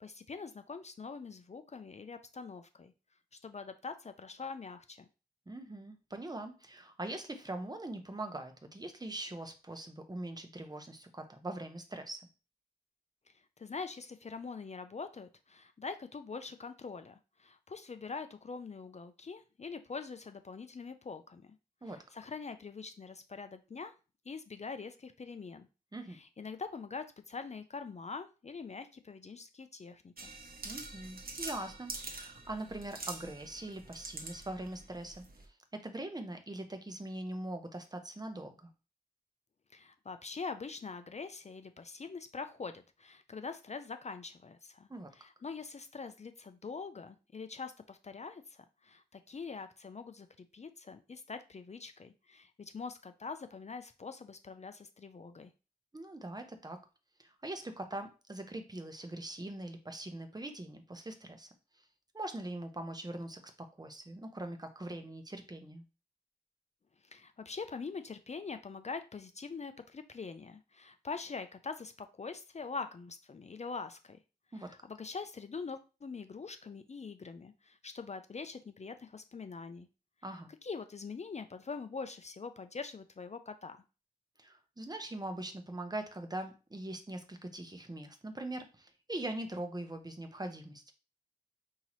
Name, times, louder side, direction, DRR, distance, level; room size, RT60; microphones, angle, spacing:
voice 1, 0.0-2.9 3.4-5.1 13.3-21.6 21.9-23.9 24.3-25.7 26.1-30.3 39.7-44.9 45.2-55.5 67.0-74.2 74.5-79.9 80.6-83.8, left 4 dB, 45° left, 9 dB, 0.4 m, -44 dB
voice 2, 5.5-12.3 21.8-22.0 25.9-26.2 30.6-35.2 35.7-38.7 44.9-45.1 55.9-56.8 57.2-61.5 62.1-65.8 74.5-74.7 80.2-80.5 84.4-90.9, right 1 dB, 25° right, 6 dB, 0.8 m, -42 dB
sound 1, 30.2-35.5, right 3 dB, 65° right, 0.9 m, -45 dB
5.5 x 2.7 x 3.0 m, 0.31 s
wide cardioid pair, 65°, 16 cm